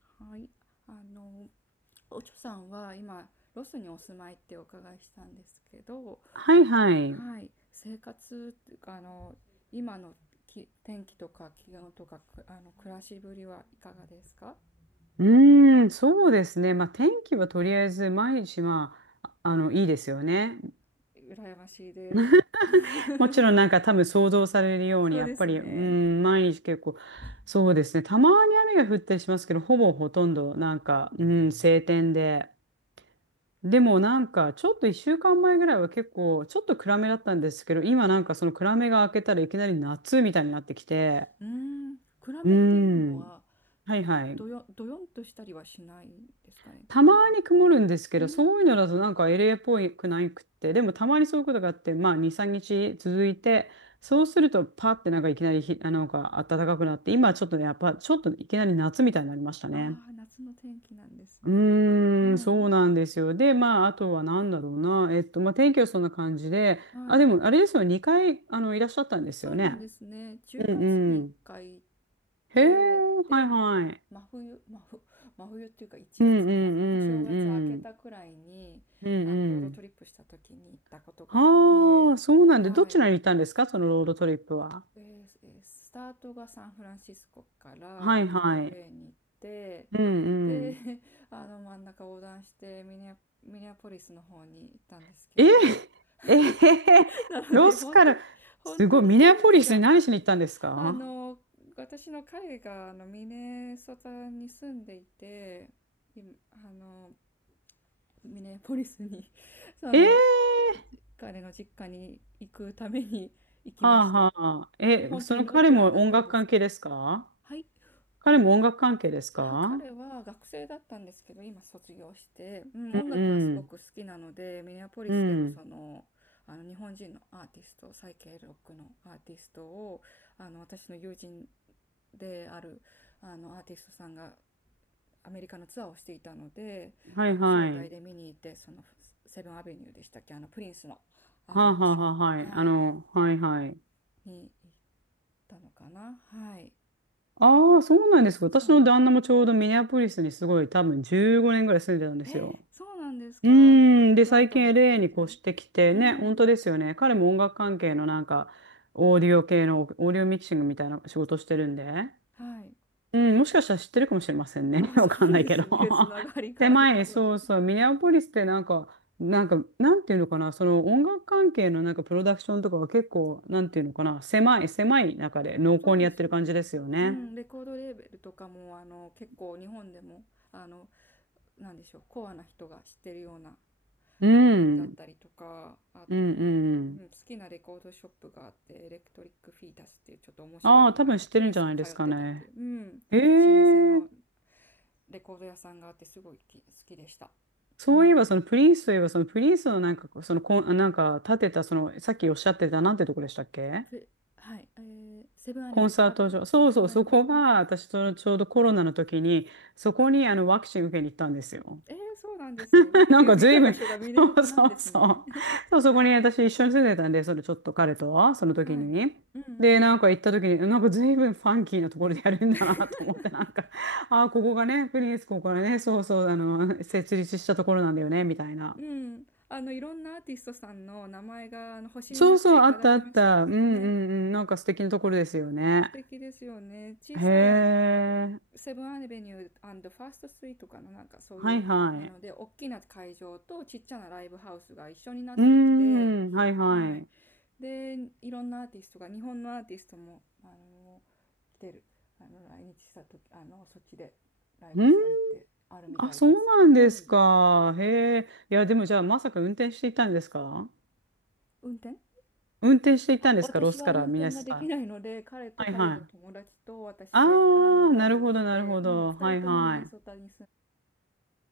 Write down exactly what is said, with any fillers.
はい、あの、おちょさんは今ロスにお住まいってお伺いしたんですけど、はいはい。はい、生活っていうかあの今のき天気とか気温とかくあの暮らしぶりはいかがですか？うーん、そうですね。まあ、天気はとりあえず毎日、まあ、ああの、いいですよね。羨ましいです。もちろんなんか多分想像されるように、そうでやっぱり、うーすね。ん、毎日結構、そうですね。たまに雨が降ったりしますけど、ほぼほとんどなんか、うん、晴天で。でもなんか、ちょっといっしゅうかんまえぐらいは結構、ちょっと暗めだったんですけど、今なんかその暗めが明けたらいきなり夏みたいになってきて、うーん、暗うーめっていうのん、ははいはい。どよどよんとしたりはしないですかね。たまに曇るんですけど、うん、そういうのだとなんか エルエー っぽくなくって、でもたまにそういうことがあって、まあに、さんにち続いて、そうするとパッてなんかいきなりひ、あなんか暖かくなって、今ちょっとね、やっぱちょっといきなり夏みたいになりましたね。ああ、夏の天気なんですうね。うーん、そん、うなんですよ。で、まあ、あとはなんだろうな。えっと、まあ、天気はそんな感じで、あ、はい。でも、あれですよ、にかい、あの、いらっしゃったんですよね。そうなんですね。10うん月に1うん。回行っへえ、て、はいで、はい。真冬、真冬、真冬っていうか1うんう月かな。お正ん月明けうんたくらいに、うんあの、ローうん。ドトリップした時に行ったことがあって、ああ、そうなんで、どはい。ちらに行ったんですか、そのロードトリップは。えーえースタートがサンフランシスコからはいはい。エルエー に行って、うんうで、ん。あの真ん中横断してミネア、ミネアポリスの方に行ったんですけえど、ええなので本当に、ロスから、すごい、本当にミネアポリスに天気が、何しに行ったんですか？あの私の彼があのミネソタに住んでいて、いあのミネポリスにそのええ彼の実家に行くために行きました。はあはあ。え、その本当にもう彼も音ちょっとだけです。楽関係ですか？はい。彼も音楽関係ですあ、か？彼は学生だったんですけど今卒業して、うん、う音楽はすごんく好きなのでミネアポリスでもうん。その、あの日本人のアーティスト、サイケイロックのアーティストを、あの私の友人であるあのアーティストさんがアメリカのツアーをしていたので、はいあの招はい。待で見に行って、そのセブンアベニューでしたっけ、あのプリンスのあはあはあはのショあはい。ー、はい、あの、はいはい。に行ったのかな。はい。ああ、そうなんですか。私そうの旦那もちょうどミネアポリスにすごい多分じゅうごねんぐらい住んでたんでえーすよ。そうなんですうか。ーん。で、最近 だったら エルエー に越してきてね、うん、本当ですよね。彼も音楽関係のなんか、オーディオ系の、オーディオミキシングみたいな仕事してるんで、はい。うん、もしかしたら知ってるかもしれませんね。あ、わかんないけど。そうですね。つながりがある狭い、かもしそうそう、ミネアポリスってなんか、なんか、なんていうのかな、その音楽関係のなんかプロダクションとかは結構、なんていうのかな、狭い、狭い中で濃厚にやってるそうですね。感じですよね。うん、レコードレーベルとかもあの結構日本でもあのなんでしょう、コアな人が知ってるようなうレーベルだっん、たりとか、あうん、と、うん。うん、好きなレコードショップがあって、エレクトリックフィータスっていうちょっと面白いああ、多分知ってるんじゃないですニュースに通ってたっていう、かね。うん、老ええ、舗のレコード屋さんがあってすごいき好きでした。うん、そういえば、そのプリンスといえば、そのプリンスのなんか、そのこん、なんか建てた、その、さっきおっしゃってた、なんてとこでしたっけ？ふはい、えーセブンアコンベニュー、あ、サート場。そうそう、セブンアベニュー、そこが、私とちょうどコロナの時に、そこにあのワクチン受けに行ったんですよ。えー、そうなんですね。ワクなんチン受けたか随分、場所がミネソタなんそうそうですね。そう。そう、そこに私一緒に住んでたんで、それちょっと彼と、その時はい。に。うんうで、ん。なんか行った時に、なんか随分ファンキーなところでやるんだなと思って、なんか、ああ、ここがね、プリンス、ここからね、そうそう、あの、設立したところなんだよね、みたいな。うん。あのいろんなアーティストさんの名前があの星になっそうそう、あったあて飾ってますよった。うんうんね。うん。なんか素敵なところですよね。素敵ですよね。小へさいあのえ。セブンアベニューファーストストリートかな、なんかそうはいいうはい。なので、大きな会場とちっちゃなライブハウスが一緒になっうていて、ーん、はいはい。はい。で、いろんなアーティストが、日本のアーティストもあの来てる、あの来日した時、あのそっちでライブうん、したりってあるみあ、そうたいです。なんですうん。か。へえ。いや、でもじゃあ、まさか運転していたんですか？運転、運転していたんあ、ですか、ロスから私は運ミネスタ。転ができないので、彼と彼のはいはい。友達と私であのああ、なるほど、な旅行しなるて、うん、ほど。は2い人ともミはい。ネソタに住んで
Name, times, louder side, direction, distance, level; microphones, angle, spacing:
voice 1, 0.2-0.5 0.9-1.5 2.1-5.5 5.7-6.5 7.1-10.2 10.5-15.1 21.1-22.2 22.7-23.5 24.9-26.0 27.2-27.5 31.2-31.7 41.1-43.7 44.4-47.2 48.2-48.6 59.7-61.8 62.2-62.7 66.9-67.2 69.4-71.9 72.6-73.0 73.3-73.6 74.1-81.4 81.7-82.1 82.6-83.0 84.9-88.2 88.5-89.1 89.4-89.9 90.4-95.7 96.2-96.6 97.1-99.8 100.6-105.7 106.1-107.2 108.2-110.2 110.7-110.8 111.2-114.3 115.0-116.6 117.4-118.0 119.4-131.5 132.1-134.4 135.2-142.1 142.4-142.7 144.2-144.7 145.5-146.7 148.6-148.9 152.3-153.8 154.3-155.4 155.9-156.4 162.3-162.8 164.8-167.2 175.8-176.5 177.0-181.2 181.6-183.6 184.1-193.0 193.4-194.1 194.5-194.8 195.1-197.3 197.9-198.1 203.9-204.1 204.4-206.4 206.8-207.4 211.9-215.6 215.9-216.1 218.6-219.0 219.3-219.8 222.5-223.5 226.9-227.0 228.8-233.9 235.9-237.7 237.9-238.0 238.5-241.6 241.9-246.1 246.7-251.0 251.6-251.8 252.2-254.1 254.6-255.4 255.7-256.3 256.7-257.0 261.6-262.0 263.2-270.5, equal, 10° left, 6.3 m, -43 dB
voice 2, 6.4-7.2 15.2-18.9 19.4-20.7 22.1-32.5 33.6-40.6 40.9-41.3 42.4-43.2 43.9-44.4 46.9-50.3 50.6-53.7 54.1-60.0 61.4-69.7 70.6-71.3 72.5-73.9 76.2-77.8 79.0-79.7 81.3-84.8 88.0-88.7 89.9-90.7 95.4-95.9 96.3-97.1 97.5-98.1 98.8-101.0 109.9-110.8 113.8-117.2 118.3-119.8 122.9-123.6 125.1-125.5 137.2-137.9 141.5-143.8 147.4-152.5 153.4-158.5 159.0-162.1 163.1-165.4 165.9-166.0 166.6-168.9 169.2-177.1 184.2-185.0 186.1-187.0 190.6-192.4 193.1-194.1 197.8-203.8 205.8-209.5 209.8-211.8 212.7-213.7 214.2-219.1 219.6-222.7 223.3-223.5 223.8-228.7 232.2-235.9 237.1-238.4 241.4-242.1 245.4-247.0 254.7-255.4 255.9-260.7 262.6-264.6 265.6-266.0 267.1-269.8, right 2 dB, 70° right, 2.0 m, -22 dB
head